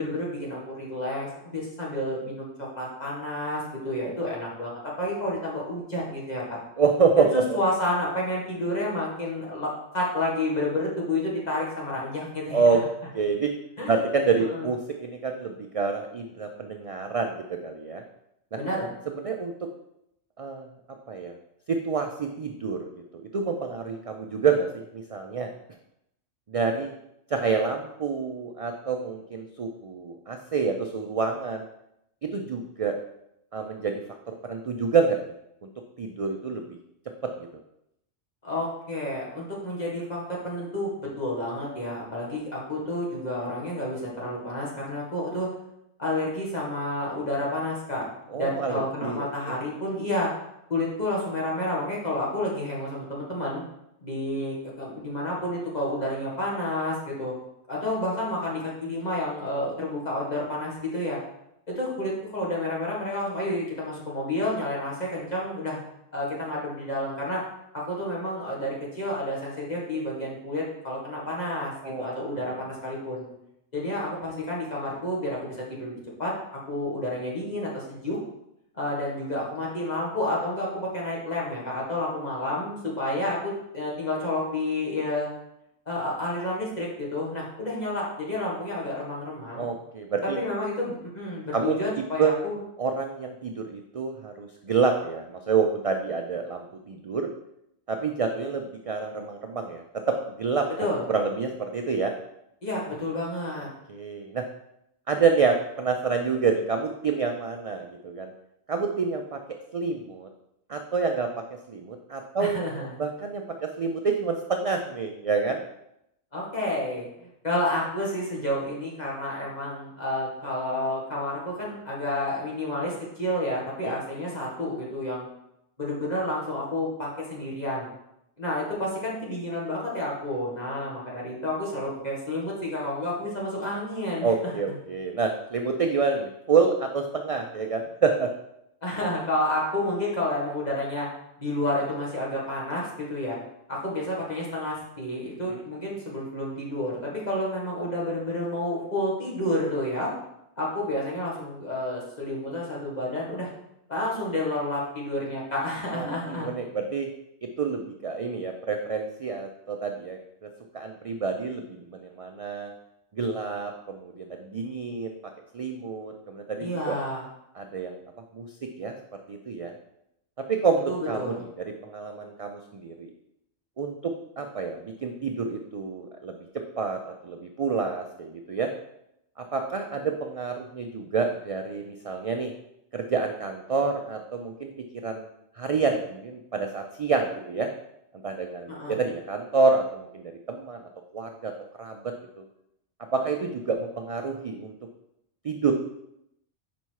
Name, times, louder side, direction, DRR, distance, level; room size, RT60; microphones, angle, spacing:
voice 1, 0.0-4.7 5.0-6.6 7.3-12.8 13.8-14.0 14.5-14.7 18.6-18.9 38.4-45.5 46.0-48.1 48.3-50.3 50.7-53.6 54.0-57.3 57.7-61.2 61.7-65.8 66.1-67.4 67.7-73.3 73.7-78.2 78.7-85.3 85.9-89.7 90.2-92.6 100.8-101.0 102.6-103.7 112.4-112.9 116.3-125.3 125.8-127.9 128.4-134.5 138.8-141.1 141.4-143.4 143.7-150.1 150.6-153.5 153.9-156.5 166.6-167.2 170.9-171.4 188.7-189.0, left 1 dB, 35° left, -5 dB, 2.0 m, -30 dB
voice 2, 6.8-7.6 12.5-12.8 13.1-13.5 13.9-18.0 19.1-19.5 20.4-20.7 21.1-21.3 21.7-22.8 23.3-25.5 26.5-26.9 27.3-31.7 32.2-33.0 33.5-34.0 34.3-35.2 36.0-36.6 37.4-37.5 48.3-49.6 71.8-72.1 72.3-72.5 89.6-90.4 91.5-91.8 92.2-92.3 92.8-97.3 97.9-100.7 101.1-102.1 103.9-104.4 105.1-108.3 108.7-109.4 109.7-110.3 110.7-111.3 111.7-112.5 113.0-115.6 123.8-124.0 134.2-138.3 145.5-145.6 155.9-157.1 157.6-160.5 160.7-162.7 163.1-165.1 165.5-167.0 167.6-168.0 168.3-168.5 168.8-168.9 169.3-169.7 170.5-173.1 173.8-174.1 174.4-176.3 176.8-178.7 179.4-182.5 182.9-184.7 185.0-185.3 185.6-187.7 188.2-190.8 191.1-191.5 191.8-192.1 193.1-194.7 195.4-195.7, right 5 dB, 60° right, 4 dB, 0.3 m, -27 dB
5.5 x 5.1 x 4.6 m, 0.81 s
omnidirectional pair, 1.2 m